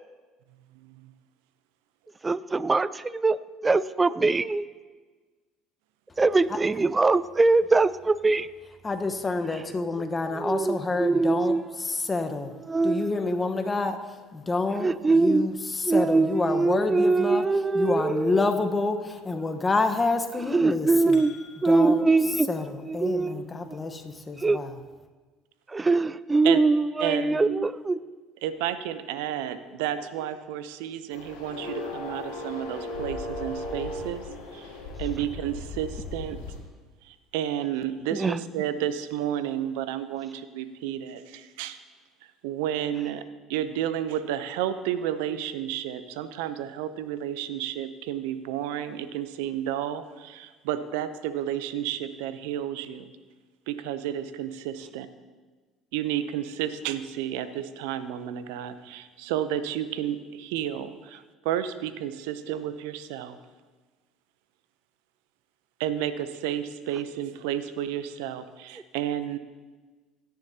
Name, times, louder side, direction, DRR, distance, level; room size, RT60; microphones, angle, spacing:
voice 1, 0.7-1.1 26.4-26.6 27.0-27.7 28.4-34.7 35.0-36.4 37.0-41.8 42.2-43.2 43.5-53.1 53.7-55.1 55.9-63.4 65.8-69.4, right 11 dB, 80° right, 12 dB, 0.6 m, -31 dB
voice 2, 2.2-3.4 3.6-4.7 6.2-8.5 10.4-11.7 12.7-13.4 14.8-15.5 15.8-18.4 20.5-21.3 21.6-23.8 24.4-24.6 25.7-28.0 38.2-38.4, right 3 dB, 20° right, 18 dB, 0.4 m, -23 dB
voice 3, 8.8-12.5 12.8-14.0 14.3-17.4 17.7-21.2 21.6-22.0 22.5-24.8, left 3 dB, 25° left, 6 dB, 1.2 m, -28 dB
sound 1, 21.1-22.2, left 6 dB, 55° left, 2.5 m, -50 dB
sound 2, 31.1-36.6, left 2 dB, 85° left, 2.7 m, -36 dB
17.0 x 10.0 x 2.9 m, 1.3 s
hypercardioid pair, 70°, 0 cm